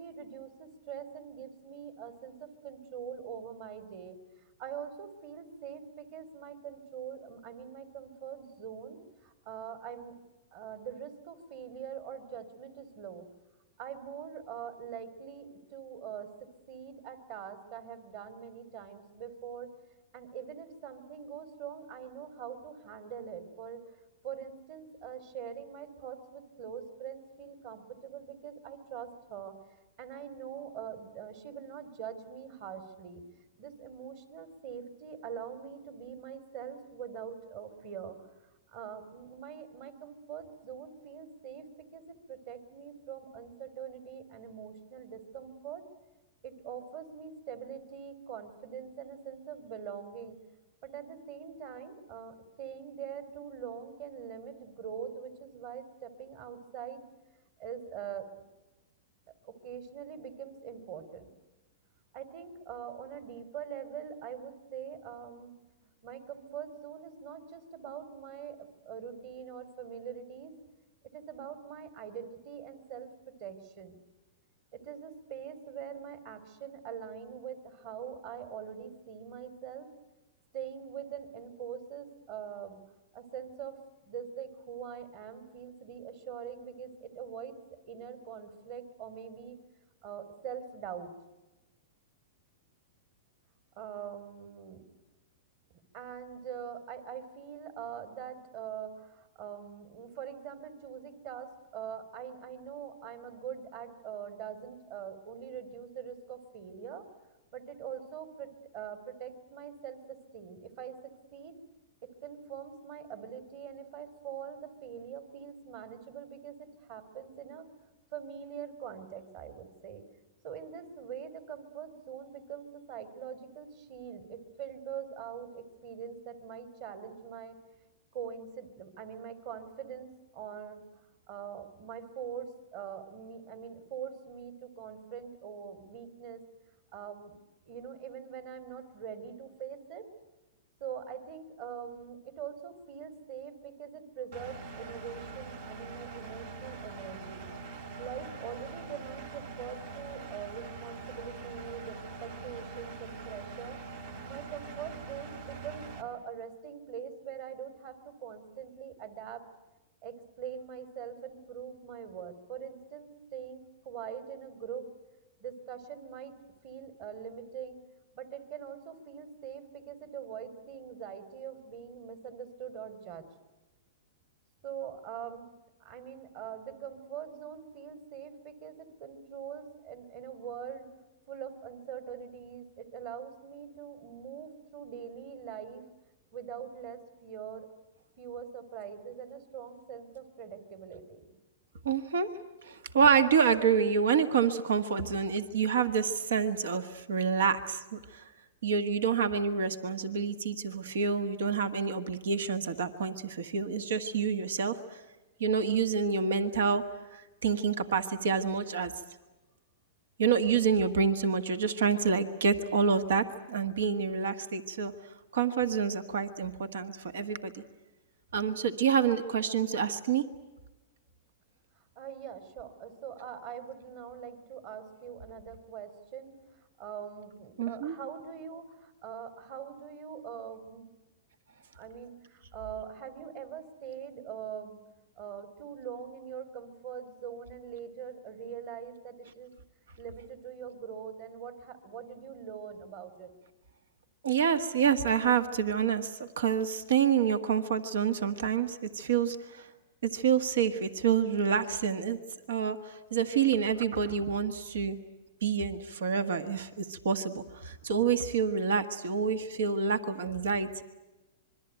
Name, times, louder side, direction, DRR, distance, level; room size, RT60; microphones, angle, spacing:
voice 1, 0.0-4.2 4.6-10.2 10.5-13.3 13.8-16.3 16.7-19.7 20.1-23.9 24.2-29.6 30.0-33.2 33.6-38.2 38.7-45.8 46.4-50.4 50.8-57.0 57.6-58.3 59.4-61.3 62.1-65.5 66.0-70.5 71.1-74.0 74.7-79.9 80.5-82.8 83.1-83.8 84.1-89.6 90.0-91.1 93.8-94.8 95.9-107.1 107.5-111.6 112.0-117.7 118.1-120.0 120.4-127.6 128.1-130.8 131.3-136.5 136.9-137.4 137.6-140.0 140.8-147.5 148.0-153.8 154.2-159.4 160.0-164.9 165.4-166.4 166.6-167.8 168.1-173.3 174.6-175.5 175.8-180.9 181.3-185.8 186.3-187.7 188.2-191.3 222.0-226.4 226.8-230.9 231.7-234.8 235.2-239.5 240.0-243.3, right 8 dB, 50° right, 10 dB, 3.4 m, -43 dB
Engine, 144.3-156.0, right 4 dB, 65° right, 3.9 m, -43 dB
voice 2, 191.8-192.3 192.6-198.2 198.6-204.8 205.4-206.9 207.1-208.9 210.2-214.9 215.3-217.6 218.3-220.2 227.6-227.9 244.2-249.7 250.0-252.2 252.5-255.0 255.4-260.8, right 6 dB, 80° right, 11 dB, 1.6 m, -28 dB
26.0 x 22.5 x 9.1 m, 1.1 s
hypercardioid pair, 130°, 0 cm